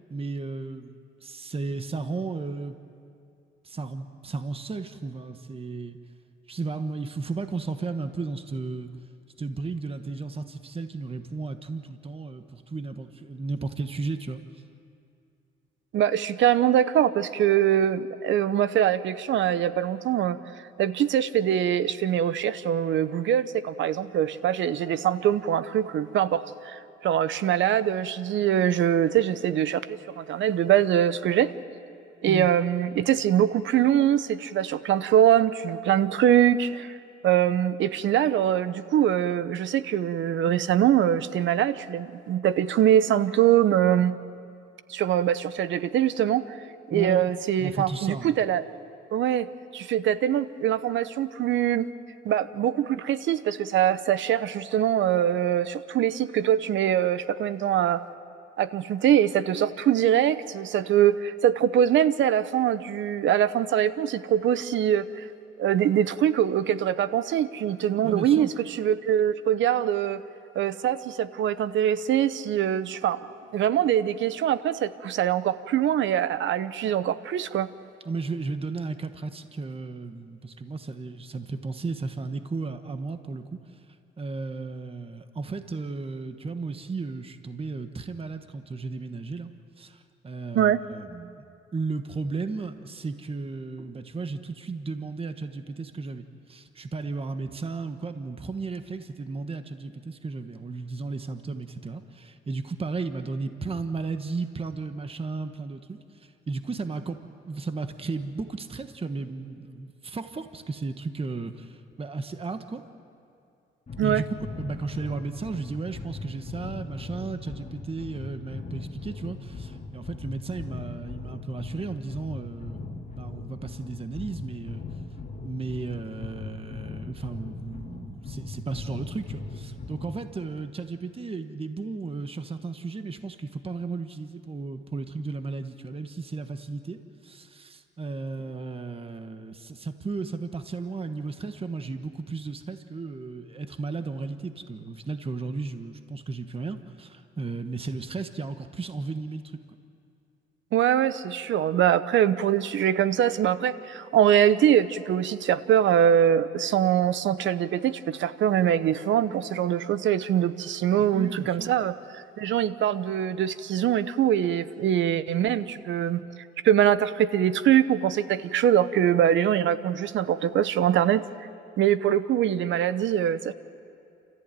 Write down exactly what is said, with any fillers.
mais euh, c'est, ça rend, euh, ça rend, ça rend seul, je trouve. Hein. C'est, je sais pas, moi, il faut, faut pas qu'on s'enferme un peu dans cette, cette brique de l'intelligence artificielle qui nous répond à tout, tout le temps, euh, pour tout et n'importe, n'importe quel sujet, tu vois. Bah, je suis carrément d'accord parce que euh, on m'a fait la réflexion euh, il y a pas longtemps. euh, D'habitude, tu sais, je fais des, je fais mes recherches sur euh, Google, tu sais, quand par exemple, euh, je sais pas, j'ai j'ai des symptômes pour un truc, euh, peu importe. Genre, euh, je suis malade, euh, je dis, euh, je, tu sais, j'essaie de chercher sur Internet de base euh, ce que j'ai. Et euh, et tu sais, c'est beaucoup plus long, c'est tu vas sur plein de forums, tu lis plein de trucs. Euh, et puis là, genre, euh, du coup, euh, je sais que euh, récemment, euh, j'étais malade, je voulais me taper tous mes symptômes. euh, sur euh, bah, sur ChatGPT justement et Ouais, euh, c'est on fait enfin tout ça. du coup t'as la ouais tu fais t'as tellement l'information plus bah beaucoup plus précise parce que ça ça cherche justement euh, sur tous les sites que toi tu mets euh, je sais pas combien de temps à à consulter et ça te sort tout direct, ça te ça te propose même c'est à la fin du à la fin de sa réponse il te propose si euh, euh, des, des trucs au- auxquels tu n'aurais pas pensé et puis il te Ouais, demande bien oui sûr. est-ce que tu veux que je regarde euh, euh, ça si ça pourrait t'intéresser si euh, tu- enfin vraiment des, des questions après ça te pousse à aller encore plus loin et à, à l'utiliser encore plus quoi. Non, mais je vais, je vais te donner un cas pratique euh, parce que moi ça, ça me fait penser et ça fait un écho à, à moi pour le coup. Euh, en fait, euh, tu vois, moi aussi, euh, je suis tombé euh, très malade quand j'ai déménagé là. Euh, Ouais. le problème, c'est que, bah, tu vois, j'ai tout de suite demandé à ChatGPT ce que j'avais. Je suis pas allé voir un médecin ou quoi. Mon premier réflexe, c'était de demander à ChatGPT ce que j'avais, en lui disant les symptômes, et cetera. Et du coup, pareil, il m'a donné plein de maladies, plein de machins, plein de trucs. Et du coup, ça m'a accom- ça m'a créé beaucoup de stress, tu vois, mais fort fort, parce que c'est des trucs euh, bah, assez hard, quoi. Et du Ouais. coup, euh, bah, quand je suis allé voir le médecin, je lui dis ouais, je pense que j'ai ça, machin. ChatGPT euh, m'a un peu expliqué, tu vois. Et en fait, le médecin, il m'a, il m'a un peu rassuré en me disant, euh, bah, on va passer des analyses, mais, euh, mais, euh, enfin, c'est, c'est pas ce genre de truc, tu vois. Donc en fait, euh, ChatGPT, il est bon euh, sur certains sujets, mais je pense qu'il faut pas vraiment l'utiliser pour, pour le truc de la maladie, tu vois. Même si c'est la facilité, euh, ça, ça peut, ça peut partir loin à niveau stress. Tu vois, moi j'ai eu beaucoup plus de stress que euh, être malade en réalité, parce qu'au final, tu vois, aujourd'hui, je, je pense que j'ai plus rien. Euh, mais c'est le stress qui a encore plus envenimé le truc, quoi. Ouais, ouais, c'est sûr. Bah après, pour des sujets comme ça, c'est bah après, en réalité, tu peux aussi te faire peur euh, sans sans ChatGPT, tu peux te faire peur même avec des forums pour ce genre de choses, c'est les trucs d'Optissimo ou des Oui, trucs bien comme sûr. ça. euh, Les gens ils parlent de, de ce qu'ils ont et tout, et, et, et même tu peux tu peux mal interpréter des trucs ou penser que t'as quelque chose alors que bah les gens ils racontent juste n'importe quoi sur Internet. Mais pour le coup, oui, les maladies, euh, ça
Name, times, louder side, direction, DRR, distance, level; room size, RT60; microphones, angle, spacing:
voice 1, 0.1-2.8 3.6-6.0 6.5-9.0 9.4-14.4 32.3-32.5 46.9-47.3 47.6-48.3 68.0-68.5 78.0-83.6 84.2-89.5 89.8-91.4 91.7-107.2 107.5-112.8 114.0-114.3 114.6-124.8 125.4-137.0 137.2-149.6 160.9-161.7, right 3 dB, 30° right, 9 dB, 1.3 m, -34 dB
voice 2, 15.9-20.4 20.8-31.5 32.2-37.0 37.2-44.2 44.9-46.5 46.9-48.7 49.1-51.9 52.2-58.0 58.6-65.3 65.6-68.5 68.8-70.2 70.5-73.2 73.5-77.7 90.5-90.8 114.0-114.2 150.7-166.2 166.6-171.3 171.8-173.5, right 10 dB, 70° right, 15 dB, 0.9 m, -23 dB
sound 1, 113.9-130.3, left 3 dB, 35° left, 2.3 m, -39 dB
29.0 x 14.0 x 9.1 m, 2.5 s
cardioid pair, 90°, 20 cm